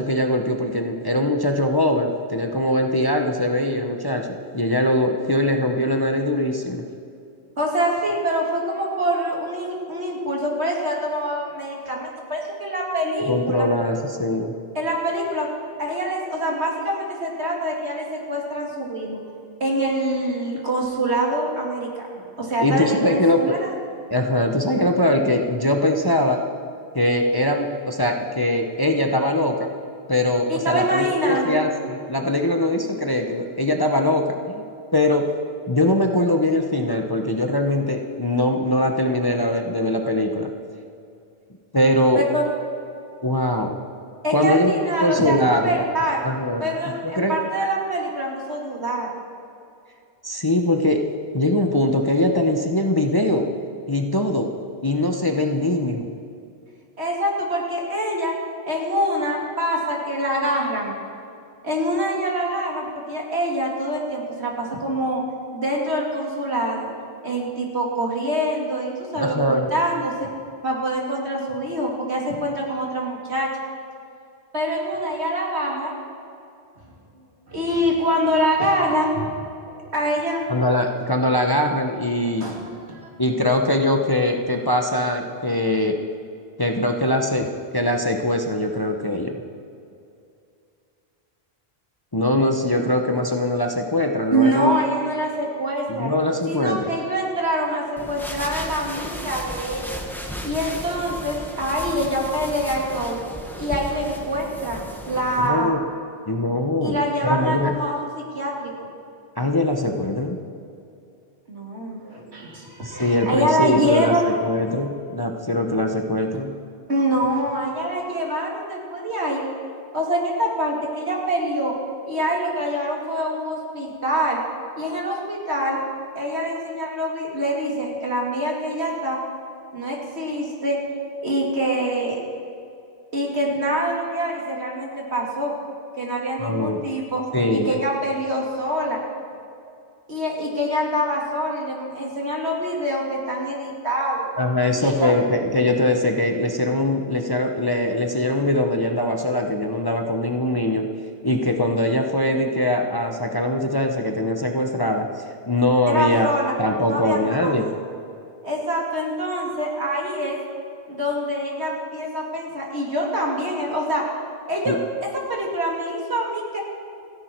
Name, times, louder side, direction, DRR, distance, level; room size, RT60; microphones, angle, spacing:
voice 1, 0.0-6.8 13.3-14.5 22.6-23.6 24.1-26.4 26.9-29.7 30.1-34.6 34.9-35.3 35.7-40.5 41.7-42.2 43.2-43.7 44.3-44.7 45.0-45.7 46.2-46.6 47.0-47.3 50.2-51.0 51.3-53.5 53.9-54.5 54.8-56.1 69.2-69.7 80.5-82.5 83.2-86.0 86.6-87.5 87.7-89.4 92.1-94.7 95.9-96.9 105.4-105.8 106.3-107.7 109.4-110.4 112.8-116.6 136.4-136.8 137.3-137.7 144.4-150.9 151.2-155.1 155.5-156.3 156.6-157.7 164.7-164.8, left 1 dB, 20° left, 3 dB, 0.9 m, -21 dB
voice 2, 7.6-13.7 14.7-15.5 15.8-19.2 19.6-23.7 30.6-31.6 42.1-42.4 44.2-46.2 46.6-49.1 57.0-58.3 58.7-60.9 61.6-65.2 65.5-66.9 67.2-70.3 70.6-73.5 74.5-76.0 77.5-79.3 79.7-80.5 82.4-82.6 82.9-83.1 94.3-96.1 96.5-100.0 100.4-103.2 103.5-105.7 106.8-108.7 111.5-114.3 116.9-119.4 119.9-121.7 122.1-124.4 124.7-125.8 126.1-129.2 129.7-130.8 131.2-132.2 133.1-135.5 136.0-139.0 140.1-144.2 144.8-145.1 155.9-156.5 156.8-157.7 158.4-160.4 160.9-164.0 164.5-166.6, right 1 dB, 75° right, -2 dB, 3.1 m, -25 dB
sound 1, 98.0-105.5, equal, ahead, 1.3 m, -35 dB
29.0 x 10.5 x 4.6 m, 2.5 s
omnidirectional pair, 1.1 m